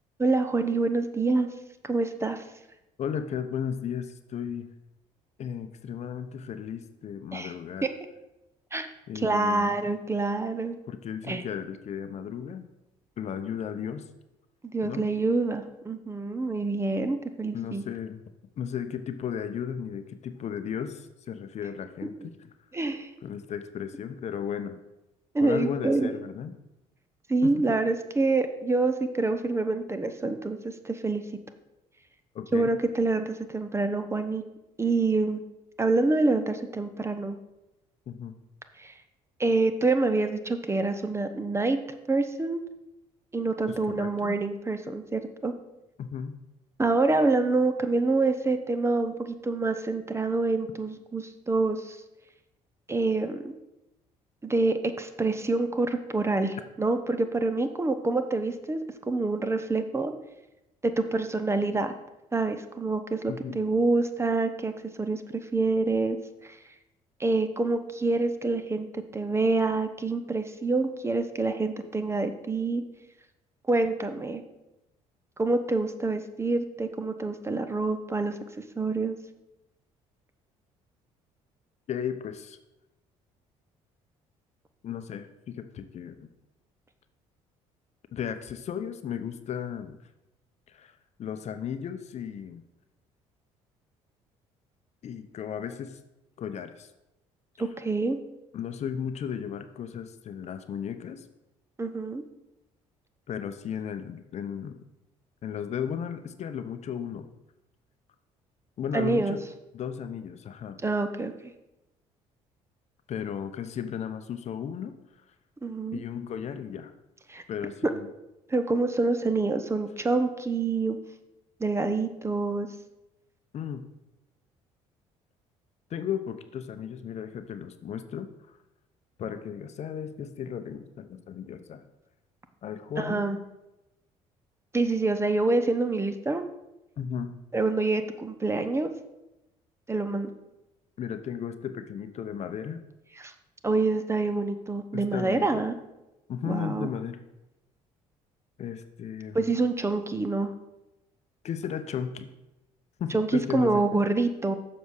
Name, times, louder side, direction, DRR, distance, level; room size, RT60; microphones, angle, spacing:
voice 1, 0.2-1.5 1.8-2.4 7.3-7.5 8.7-8.9 9.2-10.8 11.3-11.4 14.7-17.8 22.2-22.3 22.7-23.1 25.3-26.1 27.3-31.2 32.5-34.4 34.8-35.4 35.8-37.4 38.8-38.9 39.4-41.8 42.1-42.6 43.3-45.5 46.8-52.0 52.9-53.4 54.4-60.1 60.8-61.9 62.3-64.7 65.0-66.2 66.4-66.6 67.2-72.8 73.7-74.4 75.4-78.4 78.8-79.2 97.6-98.2 101.8-102.2 108.9-109.4 110.8-111.3 115.6-116.0 117.3-117.4 118.5-121.0 121.6-122.7 133.0-133.4 134.7-136.5 137.5-138.9 139.9-140.3 143.2-143.3 143.6-145.8 146.4-146.9 149.3-150.5 153.1-154.6, right 3 dB, 20° right, 9 dB, 0.8 m, -26 dB
voice 2, 3.0-4.7 5.4-7.9 9.1-9.8 10.9-12.7 13.2-14.1 14.8-15.1 17.5-18.2 18.6-22.5 23.2-24.8 25.4-26.5 27.4-27.6 32.3-32.7 38.1-38.3 43.7-44.4 46.0-46.4 63.3-63.7 81.9-82.6 84.8-86.3 88.1-90.0 90.7-92.6 95.0-96.0 96.4-96.9 98.5-101.3 103.3-104.8 105.4-107.3 108.8-109.4 109.7-110.8 113.1-114.9 115.9-116.9 117.5-118.1 123.5-123.9 125.9-128.6 129.2-131.8 132.6-133.2 137.0-137.3 141.0-142.8 144.9-145.6 146.3-147.2 148.6-149.5 151.4-152.3 153.0-153.8, left 8 dB, 55° left, 9 dB, 0.7 m, -35 dB
7.1 x 5.0 x 6.4 m, 0.94 s
supercardioid pair, 75°, 14 cm